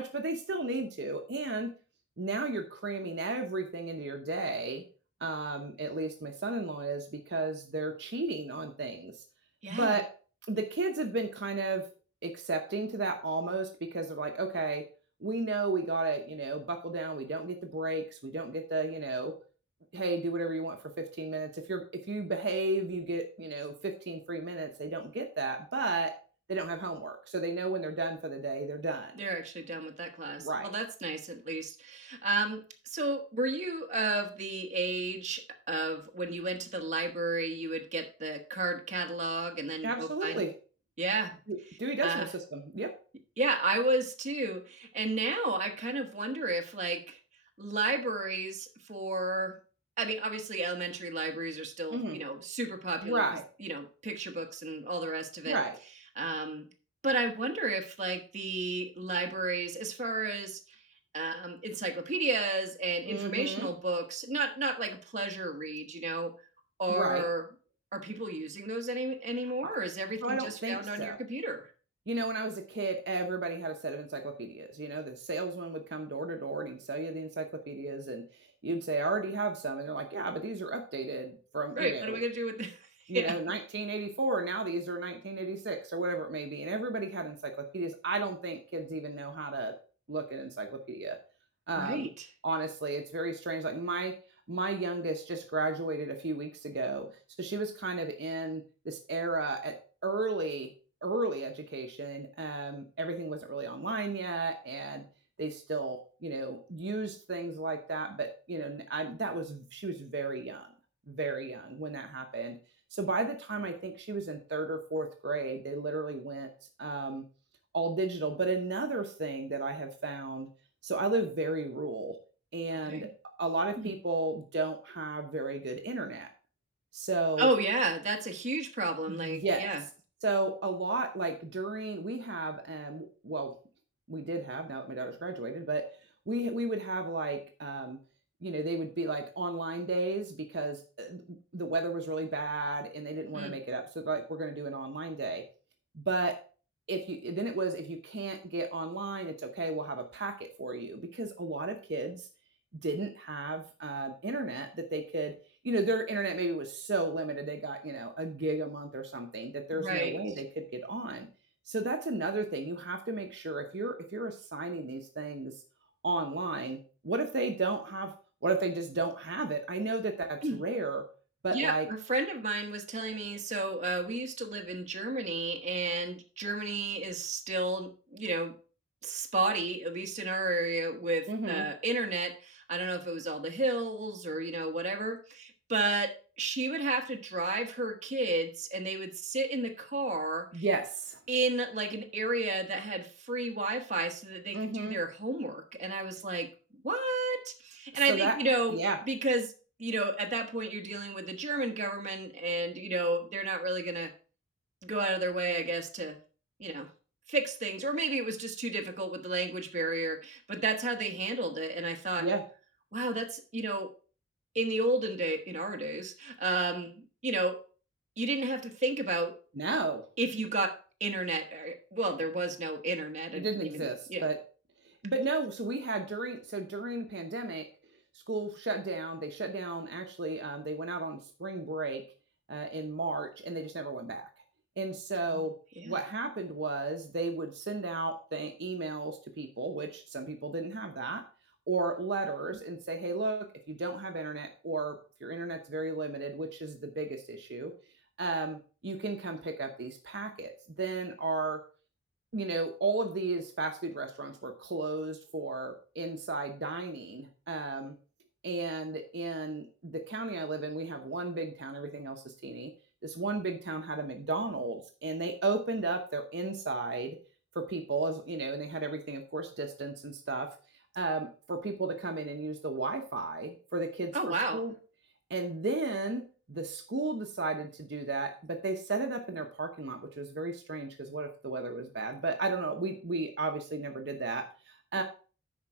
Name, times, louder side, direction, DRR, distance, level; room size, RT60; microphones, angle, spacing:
voice 1, 0.0-1.7 2.2-4.8 5.2-9.2 9.7-10.1 10.5-11.9 12.2-14.8 15.2-19.3 19.9-26.1 26.5-29.1 30.4-30.7 39.8-40.5 41.5-43.0 51.9-52.2 53.0-53.4 55.5-55.8 63.0-63.7 66.9-67.3 69.6-69.8 70.2-71.2 72.1-78.3 78.6-82.2 83.1-89.7 90.1-91.2 91.7-92.1 92.4-94.2 94.5-97.1 97.4-100.7 101.0-105.1 105.4-110.7 111.1-112.6 112.9-116.5 116.8-117.2 117.7-120.5 120.8-122.2 122.5-123.1 123.4-126.3 126.9-127.5 129.1-129.7 130.2-133.5 134.1-135.9 136.3-138.0 138.4-145.4 145.9-146.4 146.9-152.3 152.8-155.3 155.6-161.3 161.7-165.5 166.0-168.1 168.4-171.0 171.4-171.9 181.3-181.7 190.5-191.2 194.5-195.0 198.1-198.4 198.7-199.0 212.2-212.4 219.6-220.0 223.3-224.4 225.0-227.7 228.3-232.0 232.5-234.3 234.8-235.5 235.8-241.2 241.7-247.7 248.2-250.5 250.8-251.6 252.3-257.9 258.4-262.7 263.0-267.2 267.5-270.5 270.9-274.7 275.3-285.0, right 3 dB, 60° right, 5 dB, 0.9 m, -34 dB
voice 2, 9.6-9.9 29.2-40.4 41.0-41.4 42.0-42.3 43.4-47.2 47.6-49.6 50.0-53.2 53.6-55.6 56.1-56.7 57.0-60.6 61.1-66.3 66.8-67.4 67.9-71.7 81.8-82.8 83.1-83.3 91.8-92.1 122.9-123.1 123.8-123.9 127.4-129.8 143.3-143.5 159.8-160.2 170.4-170.6 171.5-178.5 179.0-190.6 191.3-198.8 199.1-199.5 199.8-204.1 204.8-206.2 206.6-206.9 207.3-212.3 212.9-213.9 214.5-217.6 218.2-219.3 220.2-224.2 235.3-235.4 235.8-236.0 274.1-274.6, right 2 dB, 35° right, 3 dB, 1.1 m, -32 dB
10.5 x 4.4 x 4.8 m, 0.37 s
head